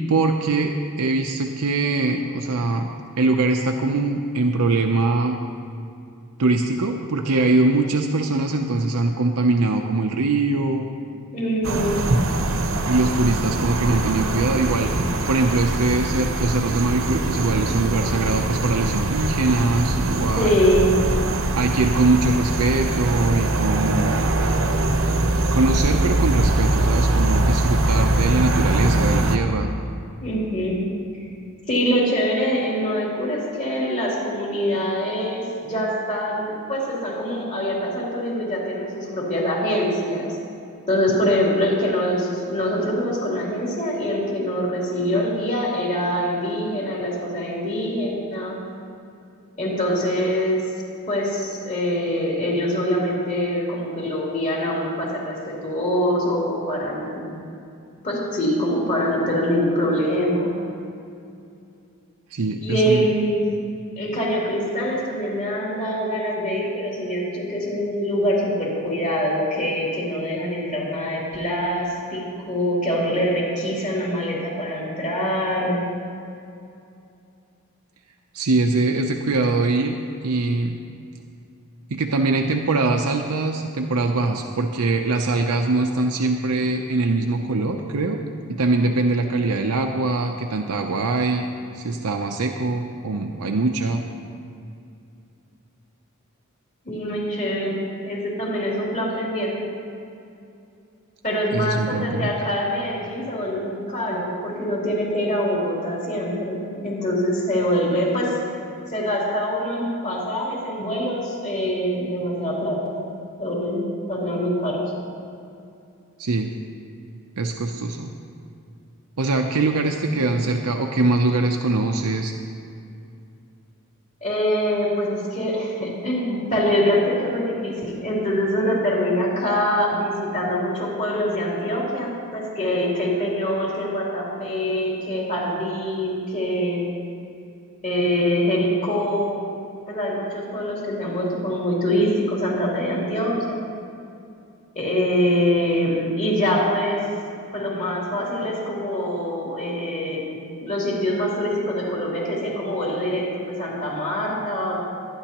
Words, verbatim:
porque he visto que, o sea, el lugar está como en problema turístico, porque ha ido muchas personas, entonces han contaminado como el río y los turistas como que no han tenido cuidado. Igual, por ejemplo, este, cer- los cerros de Mavicure, pues igual es un lugar sagrado pues para los indígenas, igual Sí. hay que ir con mucho respeto y con conocer, pero con respeto, ¿sabes? Como disfrutar de la naturaleza, de la tierra. Ujú. Sí, lo chévere en Nodecur es que las comunidades ya están, pues están como abiertas al turismo y ya tienen sus propias agencias. Entonces, por ejemplo, el que nos, nosotros fuimos con la agencia y el que nos recibió el guía era indígena, la esposa era indígena. Entonces, pues eh, ellos obviamente como que lo guían a uno para ser respetuoso, para no, pues sí, como para no tener ningún problema. Sí, Y eso. en, en Caño Cristales también me han dado ganas de ir, pero sí me han dicho que es un lugar súper cuidado, que, que no dejan entrar nada de plástico, que a uno le requisan la maleta para entrar. Sí, es de, es de cuidado y, y, y que también hay temporadas altas y temporadas bajas, porque las algas no están siempre en el mismo color, creo. Y también depende de la calidad del agua, qué tanta agua hay, si está más seco o hay mucha. Y muy chévere. Ese también es un plan pendiente. Pero es Ese es un más, pues plan desde pendiente. acá de Medellín se vuelve muy caro, porque uno tiene que ir a Bogotá siempre. Entonces se vuelve, pues, se gasta uno en pasajes, en vuelos, eh, demasiada plata. Se vuelven también muy caros. Sí, es costoso. O sea, ¿qué lugares te quedan cerca o qué más lugares conoces? Eh, pues es que salir de Antioquia es muy difícil. Entonces uno termina acá visitando muchos pueblos de Antioquia, pues que, que el Peñol, que el Guatapé, que Jardín, que eh, Jericó. Pues hay muchos pueblos que se han vuelto como muy turísticos, Santa Fe de Antioquia. Eh, y ya pues, pues lo más fácil es como eh, los sitios más turísticos de Colombia que sí hay como vuelo directo, pues Santa Marta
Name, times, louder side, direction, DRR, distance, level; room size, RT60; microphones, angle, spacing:
voice 1, 0.1-2.9 3.2-5.4 6.4-10.9 12.9-14.9 15.3-20.6 21.6-24.4 25.5-29.7 62.3-63.0 78.3-80.8 81.9-88.2 88.5-91.5 91.7-94.0 101.5-102.3 116.2-116.5 117.4-118.1 119.2-122.3, right 3 dB, 85° right, 3 dB, 0.7 m, -22 dB
voice 2, 11.3-11.9 20.3-21.0 30.2-30.8 31.1-31.3 31.7-40.4 40.9-48.6 49.6-50.6 51.1-57.3 58.0-60.5 62.6-63.4 64.0-75.9 96.8-97.8 98.0-99.7 101.2-108.3 108.9-113.1 113.4-114.8 124.2-136.9 137.8-139.5 139.9-143.6 144.7-147.0 147.5-154.8, equal, 35° left, -5 dB, 3.3 m, -24 dB
sound 1, 11.6-29.4, right 2 dB, 60° right, 0.9 m, -22 dB
21.5 x 11.0 x 3.0 m, 2.5 s
head